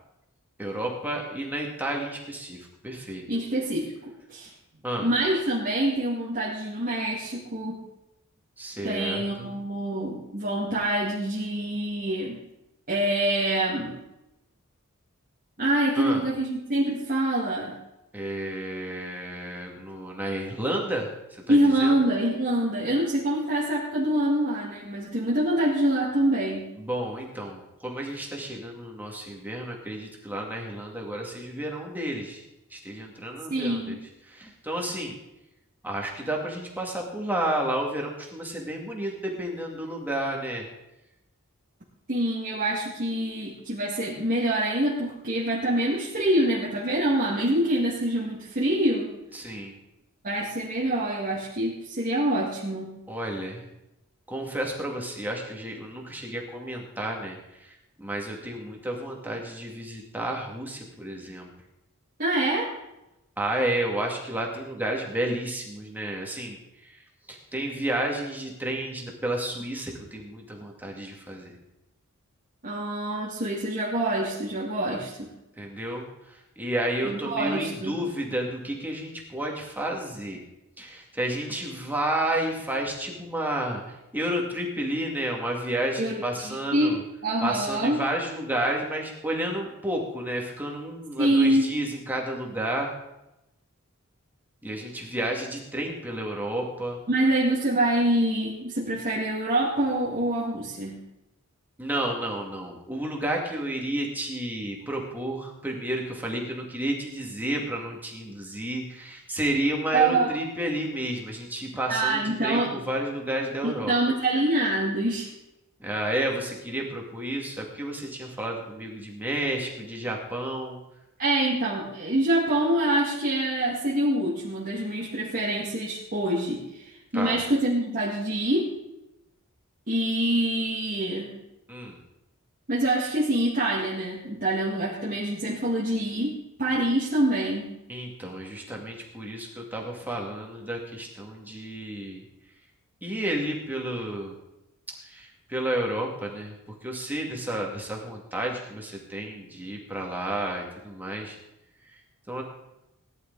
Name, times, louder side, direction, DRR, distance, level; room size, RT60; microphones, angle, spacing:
voice 1, 0.6-3.2 4.8-5.1 8.6-9.5 16.0-16.2 18.1-21.9 26.8-32.4 32.7-34.0 34.3-35.2 35.8-40.7 49.3-49.7 53.1-53.6 54.3-61.5 63.4-66.9 67.3-71.5 75.6-80.4 80.8-83.8 84.1-87.0 87.4-92.9 94.6-97.0 101.8-113.9 115.8-120.8 127.1-127.4 131.7-132.0 137.9-142.2 143.0-144.3 145.0-146.5 146.8-151.4 152.3-152.4, right 1 dB, 10° right, -1 dB, 2.4 m, -31 dB
voice 2, 3.3-4.5 5.0-7.8 8.8-12.4 12.9-14.0 15.6-17.8 21.5-26.6 33.5-34.0 42.1-49.1 50.2-52.9 62.2-62.7 72.6-75.3 77.0-78.0 86.0-88.0 91.2-91.7 97.1-101.0 109.9-110.3 111.9-112.8 113.6-115.3 121.2-128.7 129.9-131.3 132.7-137.7, right 1 dB, 40° right, -5 dB, 2.2 m, -25 dB
18.5 x 11.5 x 4.1 m, 0.92 s
head